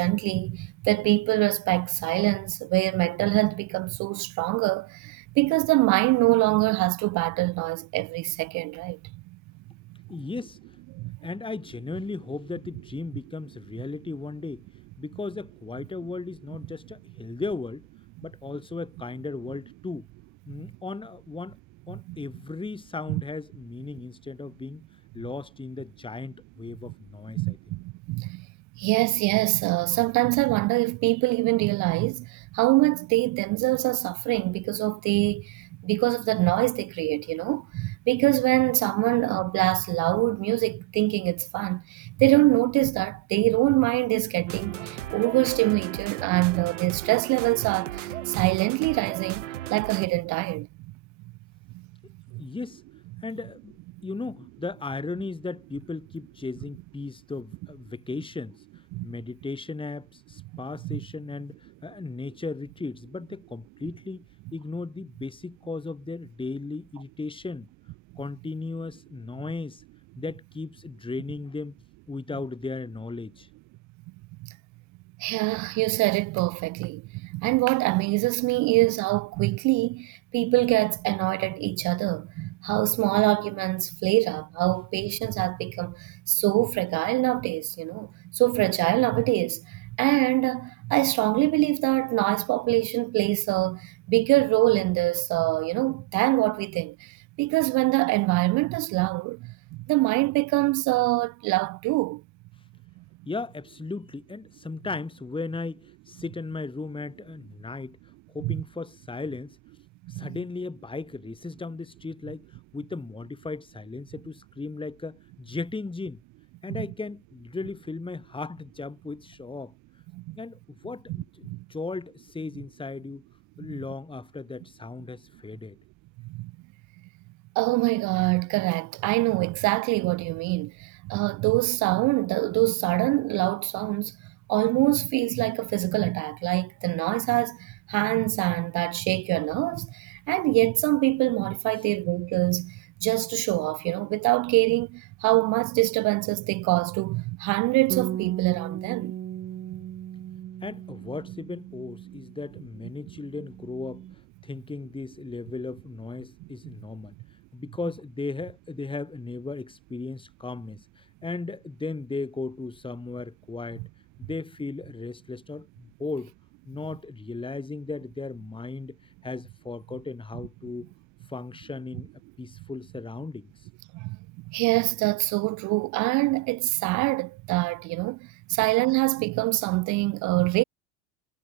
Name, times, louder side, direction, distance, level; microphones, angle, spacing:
voice 1, 0.0-9.2 10.9-11.2 21.9-22.2 23.1-23.2 27.4-28.5 28.8-50.7 51.7-51.8 52.3-52.4 58.9-59.1 60.8-61.0 74.4-74.5 75.2-99.5 99.9-102.2 108.4-108.6 110.1-110.4 116.7-116.9 120.1-120.4 121.1-121.2 121.4-121.6 126.2-126.5 127.5-134.2 134.5-149.1 173.9-174.2 174.4-180.6, right 21 dB, 50° right, 1.4 m, -24 dB
voice 2, 10.1-10.6 11.2-14.7 15.0-17.9 18.2-20.1 20.5-21.6 21.9-24.8 25.1-27.6 52.4-52.8 53.2-67.7 68.2-69.8 70.2-71.8 72.1-73.5 103.3-108.0 108.3-109.6 110.1-116.2 116.6-119.7 120.4-123.2 123.6-125.8 141.8-141.9 150.6-154.0 154.4-157.1 157.5-163.8 164.2-166.3 166.7-170.9 171.3-172.1 172.4-173.5, left 3 dB, 15° left, 5.3 m, -36 dB
Upbeat loop, 44.5-50.1, right 13 dB, 80° right, 1.1 m, -36 dB
Bass guitar, 147.9-152.6 152.9-154.1, right 11 dB, 30° right, 1.2 m, -37 dB
hypercardioid pair, 80°, 37 cm